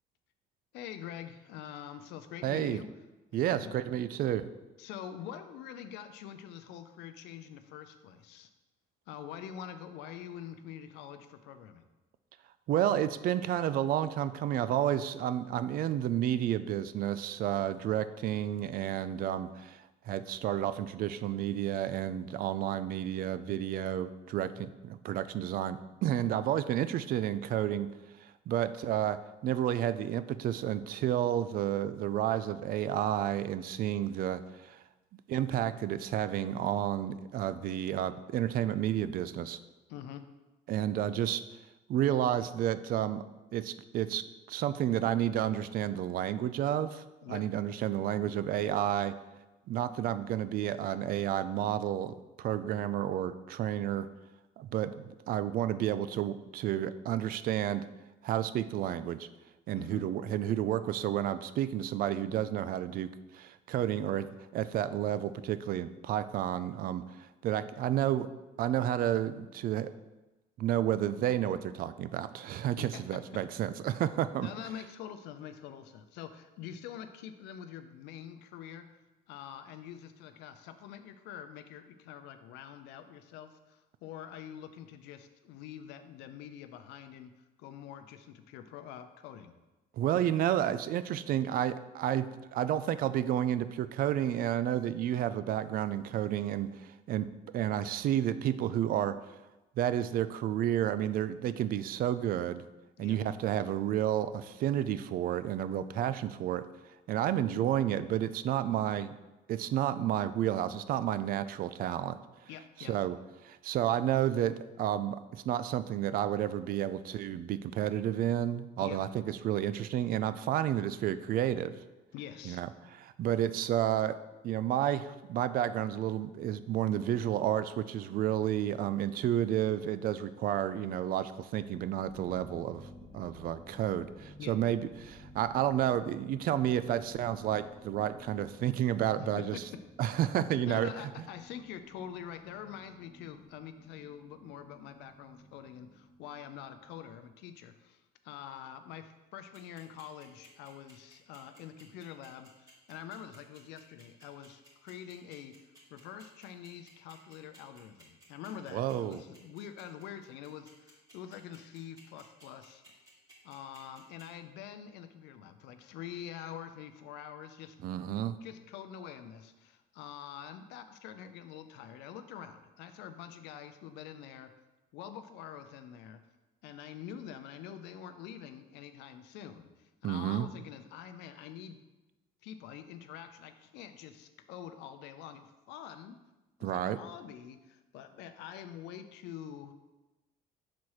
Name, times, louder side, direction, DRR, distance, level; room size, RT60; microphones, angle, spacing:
voice 1, 0.7-2.9 3.3-3.8 4.8-8.5 9.1-11.8 24.4-24.7 39.9-40.2 47.2-47.5 59.8-60.1 72.8-73.2 74.4-78.9 79.3-89.5 103.0-103.2 112.5-113.0 118.8-119.0 122.1-122.7 134.4-134.6 139.2-139.6 140.7-162.8 163.4-167.8 168.4-174.5 174.9-176.2 176.6-181.8 182.4-186.2 186.6-189.7, left 9 dB, 90° left, 9 dB, 0.5 m, -46 dB
voice 2, 2.4-2.8 3.3-4.5 12.7-27.9 28.2-34.8 35.3-39.6 40.7-41.4 41.9-43.2 43.5-49.1 49.7-54.1 54.6-57.9 58.2-59.3 59.7-64.3 64.5-68.3 68.6-69.9 70.6-74.5 90.0-92.3 92.5-99.2 99.8-102.7 103.0-106.7 107.1-109.2 109.5-112.2 112.9-113.2 113.4-121.8 122.5-124.2 124.4-132.9 133.1-139.6 140.0-140.9 158.7-159.2 167.8-168.4 180.0-180.5 186.6-187.0, right 11 dB, 60° right, 14 dB, 0.4 m, -31 dB
sound 1, 132.0-147.2, equal, 20° left, 1.1 m, -54 dB
sound 2, 149.5-164.2, right 1 dB, 20° right, 2.2 m, -58 dB
6.1 x 4.1 x 4.8 m, 1.1 s
cardioid pair, 110°, 17 cm